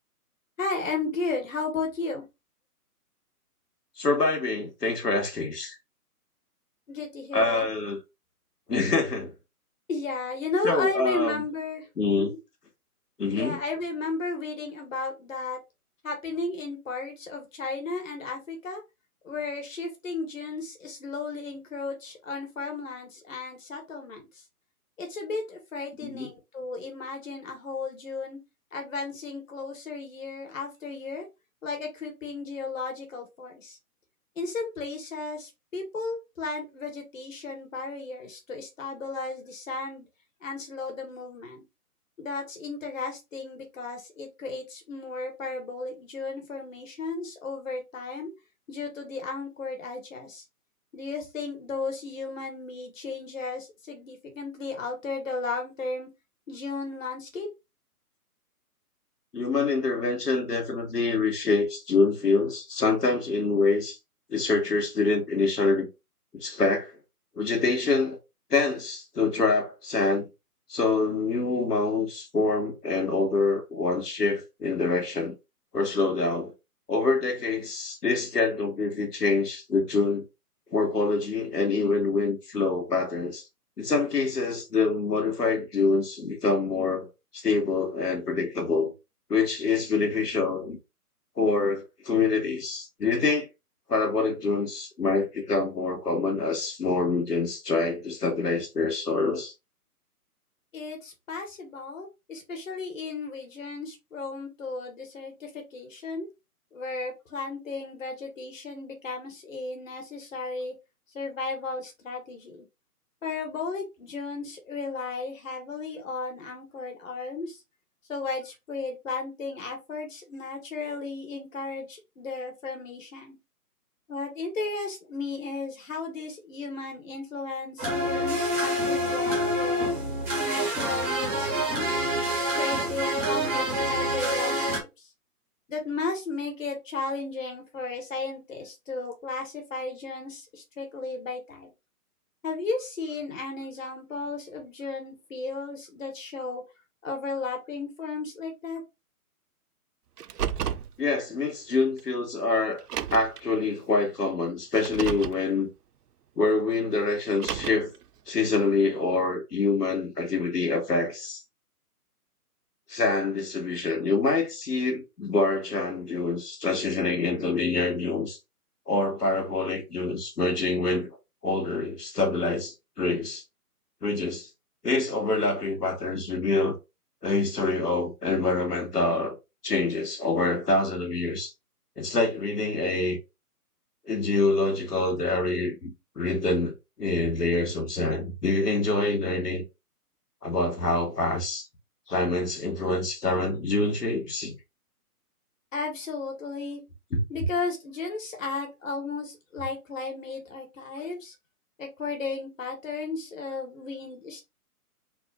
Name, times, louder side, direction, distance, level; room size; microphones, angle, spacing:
voice 1, 0.6-2.3 6.9-7.7 9.9-11.9 12.1-12.4 13.3-15.6 16.0-18.8 19.2-24.2 25.0-28.4 28.7-31.3 31.6-33.8 34.4-40.1 40.4-41.6 42.2-48.3 48.7-50.4 50.9-56.1 56.5-57.5 100.7-106.3 106.7-110.7 111.1-112.7 113.2-117.6 118.1-123.4 124.1-129.9 130.4-132.0 132.6-134.9 135.7-141.7 142.4-146.6 147.0-148.8 195.7-196.8 197.3-201.3 201.8-204.4, left 4 dB, 55° left, 1.8 m, -34 dB
voice 2, 4.0-5.8 7.3-8.0 8.7-9.3 10.6-11.4 12.0-12.3 13.2-13.6 26.0-26.3 59.3-64.0 64.3-65.9 66.3-66.9 67.4-68.2 68.5-70.3 70.7-75.4 75.7-76.5 76.9-80.3 80.7-83.4 83.8-88.9 89.3-90.8 91.4-93.5 93.9-99.5 151.0-152.8 153.1-155.7 156.4-157.9 158.3-161.4 162.9-168.4 168.9-171.2 171.4-173.4 174.0-174.5 174.8-176.8 177.2-179.4 179.6-181.5 182.0-183.2 184.1-189.7 190.4-191.6 192.1-194.5 197.1-197.2, left 3 dB, 90° left, 1.9 m, -26 dB
sound 1, 127.8-134.8, equal, 10° right, 0.5 m, -27 dB
Car, 150.2-150.9 152.0-152.1 152.8-153.4 154.7-155.4 157.2-158.0, right 9 dB, 85° right, 0.6 m, -32 dB
4.1 x 2.6 x 3.5 m
hypercardioid pair, 155°, 46 cm